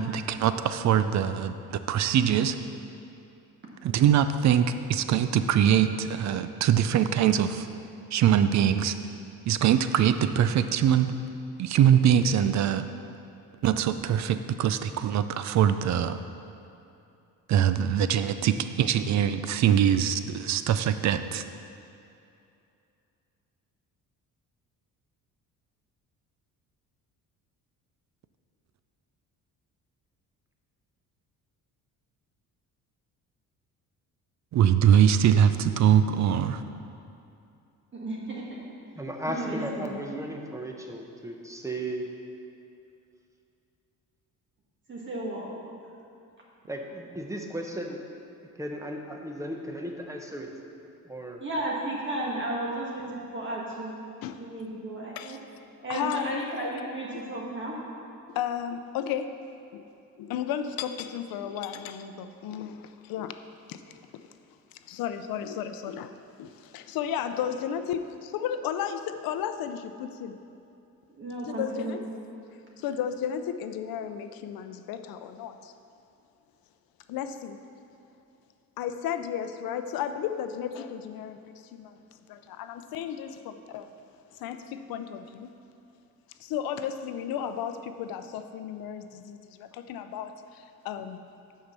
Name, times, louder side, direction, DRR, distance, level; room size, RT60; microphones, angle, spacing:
voice 1, 0.0-2.5 3.8-7.7 8.1-9.0 9.5-11.1 11.6-12.9 13.6-16.2 17.5-21.4 34.5-36.6, right 9 dB, 55° right, 11 dB, 0.5 m, -23 dB
voice 2, 37.9-38.6 39.3-39.9 44.9-45.5 51.4-54.0 54.4-55.4 55.8-57.7 71.2-72.1, right 1 dB, 35° right, -4 dB, 1.6 m, -33 dB
voice 3, 38.9-42.1 46.7-48.0 48.6-50.5 51.0-51.4, right 1 dB, 10° right, 2 dB, 0.8 m, -35 dB
voice 4, 55.9-56.5 58.3-59.4 59.7-59.8 60.2-63.4 63.7-63.8 64.8-66.1 66.4-70.4 71.4-72.0 72.8-75.7 77.1-77.6 78.8-82.0 82.3-83.9 84.3-85.5 86.4-91.2, left 9 dB, 80° left, 9 dB, 0.6 m, -34 dB
6.9 x 5.6 x 6.7 m, 2.7 s
cardioid pair, 115°, 35 cm